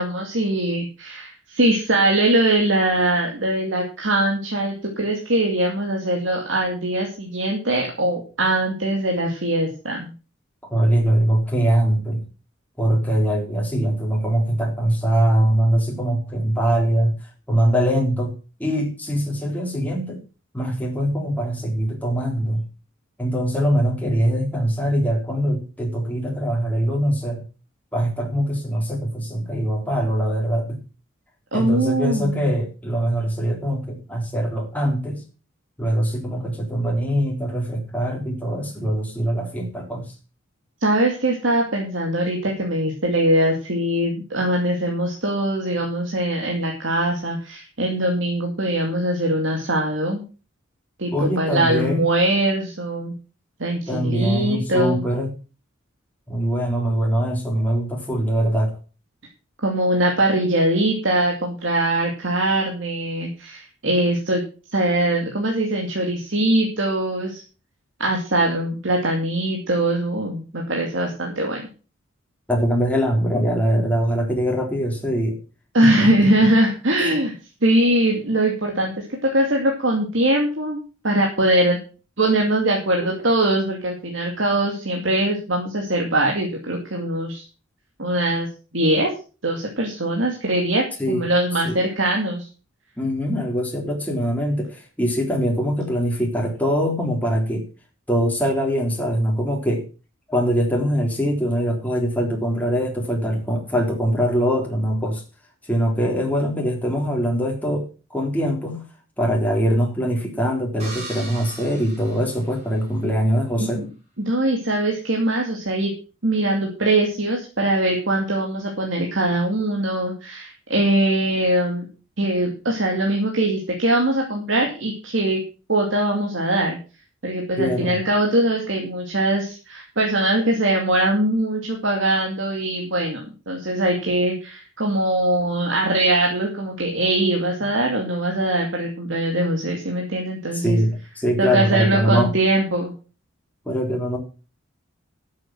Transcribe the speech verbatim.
si, si sale lo de la, lo de la cancha, ¿tú crees que deberíamos hacerlo al día siguiente o antes de la fiesta? Oye, lo digo que antes, porque ya al día siguiente uno como que está cansado, uno anda así como que inválida, uno anda lento. Y si se hace el día siguiente, más tiempo es como para seguir tomando. Entonces lo menos que haría es descansar y ya cuando te toque ir a trabajar el lunes, o sea, vas a estar como que si no sé, que fuese un caído a palo, la verdad. Entonces Oh, pienso que lo mejor sería como que hacerlo antes, luego sí como que echarte un bañito, refrescarte y todo eso, y luego sí ir a la fiesta, pues. ¿sabes qué estaba pensando ahorita que me diste la idea? Si amanecemos todos, digamos, en, en la casa, el domingo podríamos hacer un asado, tipo Oye, para el también, almuerzo, también tranquilito, súper, muy bueno, muy bueno eso, a mí me gusta full, de verdad. como una parrilladita, comprar carne, esto, sa- ¿cómo se dicen? Choricitos, asar platanitos, uh, me parece bastante bueno. Tampoco cambias el hambre, ya la verdad, ojalá que llegue rápido ese día. Sí, lo importante es que toca hacerlo con tiempo para poder ponernos de acuerdo todos, porque al fin y al cabo siempre es- vamos a hacer varios, yo creo que unos, unas diez doce personas, creería, como Sí, los más sí. cercanos. Ujú, algo así aproximadamente. Y sí, también como que planificar todo como para que todo salga bien, ¿sabes? No como que cuando ya estemos en el sitio uno diga, oye, falta comprar esto, falta, falta comprar lo otro, no, pues, sino que es bueno que ya estemos hablando de esto con tiempo para ya irnos planificando qué es lo que queremos hacer y todo eso, pues, para el cumpleaños de José. Mm, No, y sabes qué más, o sea, ir mirando precios para ver cuánto vamos a poner cada uno. eh, que, o sea, lo mismo que dijiste, qué vamos a comprar y qué cuota vamos a dar. Porque pues al fin y al Claro. cabo tú sabes que hay muchas personas que se demoran mucho pagando y bueno, entonces hay que como arrearlos como que, hey, ¿vas a dar o no vas a dar para el cumpleaños de José? ¿Sí me entiende? Entonces Sí, sí, toca claro, para que hacerlo no con nos, tiempo. para que no nos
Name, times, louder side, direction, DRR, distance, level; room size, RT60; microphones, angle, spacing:
voice 1, 0.0-10.1 31.5-32.5 40.8-50.2 51.0-53.1 53.6-55.0 59.6-64.4 64.7-67.4 68.0-71.6 75.7-77.3 77.6-79.1 79.3-81.8 82.2-87.4 88.0-88.5 88.7-89.1 89.4-92.5 113.6-113.9 114.2-115.9 116.2-121.9 122.2-125.4 125.7-126.8 127.2-140.8 141.4-142.9, right 1 dB, 65° right, 0 dB, 2.4 m, -22 dB
voice 2, 10.7-12.2 12.8-17.1 17.5-18.3 18.6-20.2 20.5-22.6 23.2-27.4 27.9-30.8 31.5-35.2 35.8-40.1 51.1-52.1 53.9-55.3 56.3-58.7 72.5-75.4 75.8-76.3 91.0-91.8 93.0-97.6 98.1-99.8 100.3-105.2 105.6-108.8 109.2-113.8 127.6-128.0 140.5-142.3 143.6-144.2, equal, 10° left, 0 dB, 3.5 m, -22 dB
sound 1, 110.8-113.0, right 2 dB, 30° right, 5.1 m, -39 dB
12.0 x 7.6 x 6.1 m, 0.35 s
head